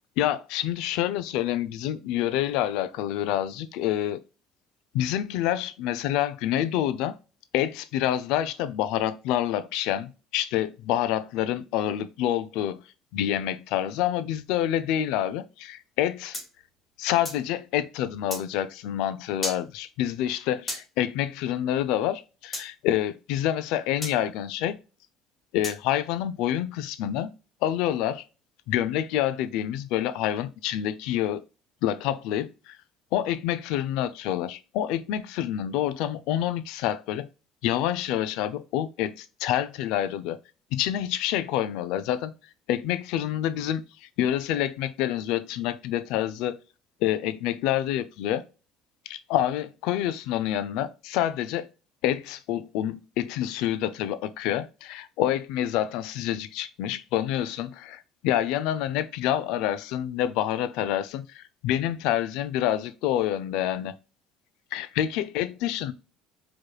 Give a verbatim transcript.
Ya şimdi şöyle söyleyeyim bizim yöreyle alakalı birazcık. Ee, bizimkiler mesela Güneydoğu'da et biraz daha işte baharatlarla pişen, işte baharatların ağırlıklı olduğu bir yemek tarzı ama bizde öyle değil abi. Et sadece et tadını alacaksın mantığı vardır. Bizde işte ekmek fırınları da var. Ee, bizde mesela en yaygın şey e, hayvanın boyun kısmını alıyorlar. Gömlek yağı dediğimiz böyle hayvanın içindeki yağla kaplayıp o ekmek fırınına atıyorlar. O ekmek fırınında ortamı on on iki saat böyle yavaş yavaş abi o et tel tel ayrılıyor. İçine hiçbir şey koymuyorlar. Zaten ekmek fırınında bizim yöresel ekmeklerimiz böyle tırnak pide tarzı e, ekmekler de yapılıyor. Abi koyuyorsun onun yanına. Sadece et, o, onun etin suyu da tabii akıyor. O ekmeği zaten sıcacık çıkmış. Banıyorsun. Ya yanına ne pilav ararsın ne baharat ararsın. Benim tercihim birazcık da o yönde yani. Peki et dışın.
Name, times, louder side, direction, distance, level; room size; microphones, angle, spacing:
voice 1, 0.2-4.2 4.9-7.1 7.5-12.8 13.1-16.4 17.0-24.8 25.5-27.3 27.6-28.2 28.7-31.4 31.8-32.8 33.1-37.3 37.6-40.4 40.7-42.3 42.7-46.6 47.0-48.4 49.1-51.7 52.0-63.9 64.7-65.9, left 12 dB, 75° left, 0.4 m, -27 dB
sound 1, 16.3-17.5 18.3-18.5 19.4-19.6 20.7-20.9 22.5-22.7 24.0-24.2 25.6-25.8, left 2 dB, 20° left, 1.6 m, -34 dB
4.8 x 3.0 x 2.3 m
cardioid pair, 120°, 0 cm